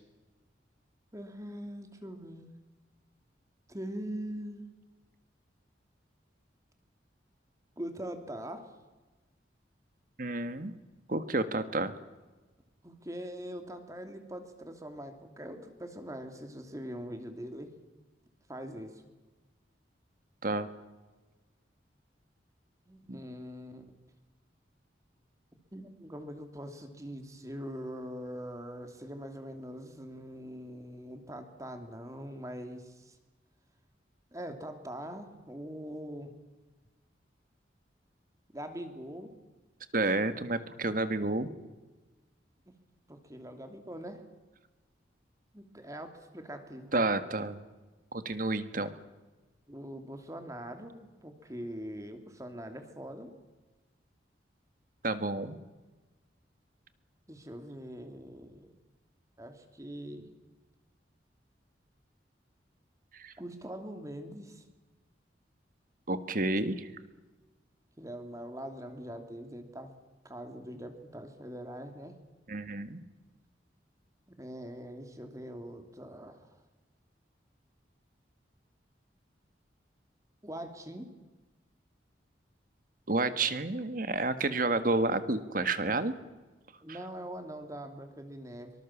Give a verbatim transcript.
O Tatá, Hum, por que o Tatá? porque o Tatá ele pode se transformar em qualquer outro personagem. Não sei se você viu um vídeo dele, faz isso. Tá. Hum, como é que eu posso dizer? Seria mais ou menos hum, o Tatá não, mas é o Tatá, o Gabigol, Certo, mas por que o Gabigol? porque ele é o Gabigol, né? É autoexplicativo. Tá, tá. Continue então. O Bolsonaro, porque o Bolsonaro é foda. Tá bom. Deixa eu ver. Acho que Gustavo Mendes, Ok. que é o maior ladrão que já teve dentro da Casa dos Deputados Federais, né? Uhum. É, deixa eu ver outra. O Atim, O Atim é aquele jogador lá do Clash Royale? não é o anão da Branca de Neve.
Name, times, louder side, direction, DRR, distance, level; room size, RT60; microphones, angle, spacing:
voice 1, 1.1-2.5 3.7-4.7 7.8-8.7 12.8-17.7 18.5-19.0 22.9-23.8 25.7-33.2 34.3-36.3 38.5-39.3 43.1-44.2 45.5-46.9 49.7-53.3 57.3-58.7 59.4-60.3 63.4-64.6 68.0-69.9 70.2-72.2 74.4-76.5 80.4-81.1 86.8-88.7, equal, 20° right, 6 dB, 2.8 m, -42 dB
voice 2, 10.2-10.7 11.1-12.0 20.4-20.7 23.1-23.2 39.9-41.5 46.9-47.6 48.1-49.0 55.0-55.6 63.1-63.3 66.1-66.9 72.5-73.0 83.1-86.1 86.9-87.0, right 2 dB, 50° right, 11 dB, 1.7 m, -30 dB
24.5 x 24.5 x 7.4 m, 1.2 s
head